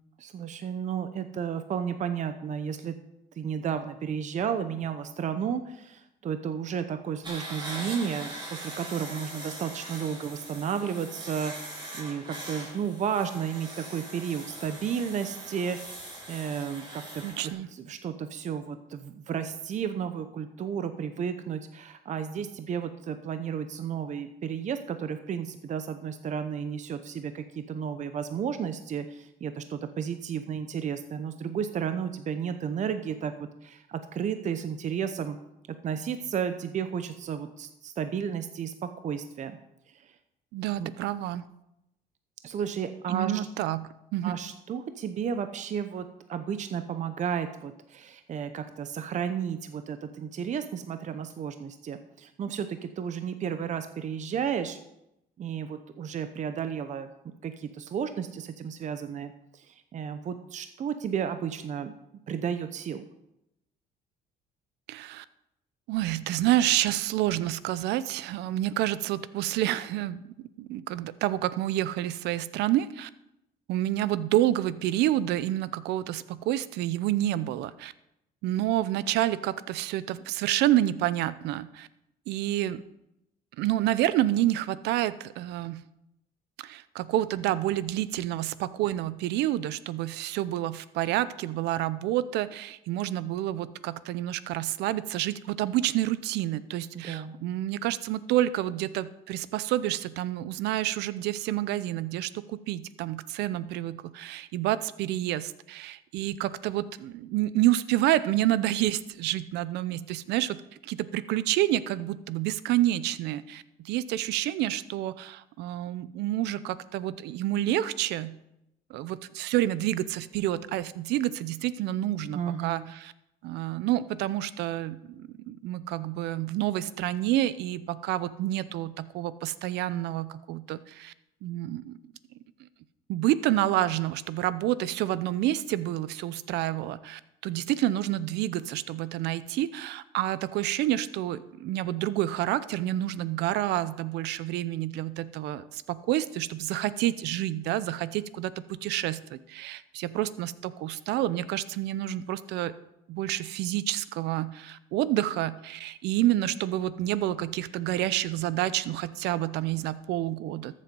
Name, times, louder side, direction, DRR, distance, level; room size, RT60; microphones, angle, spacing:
voice 1, 0.2-2.9 3.4-35.4 35.8-39.6 39.9-40.1 40.8-40.9 42.4-43.4 44.2-54.8 55.4-57.1 57.4-61.9 62.3-63.0 96.9-97.4 122.3-122.9, right 7 dB, 45° right, 9 dB, 0.8 m, -33 dB
Cutting the carwash, 7.2-17.5, right 1 dB, 25° right, 4.7 m, -41 dB
voice 2, 17.2-17.7 40.5-41.4 43.1-44.4 64.9-65.2 65.9-70.2 70.6-73.1 73.7-77.9 78.4-81.9 82.3-82.8 83.6-85.8 86.6-118.3 118.9-123.1 123.4-131.1 131.4-132.0 132.6-132.7 133.1-152.7 153.1-160.7, right 14 dB, 85° right, 17 dB, 0.6 m, -28 dB
14.0 x 7.5 x 5.3 m, 0.84 s
cardioid pair, 110°, 17 cm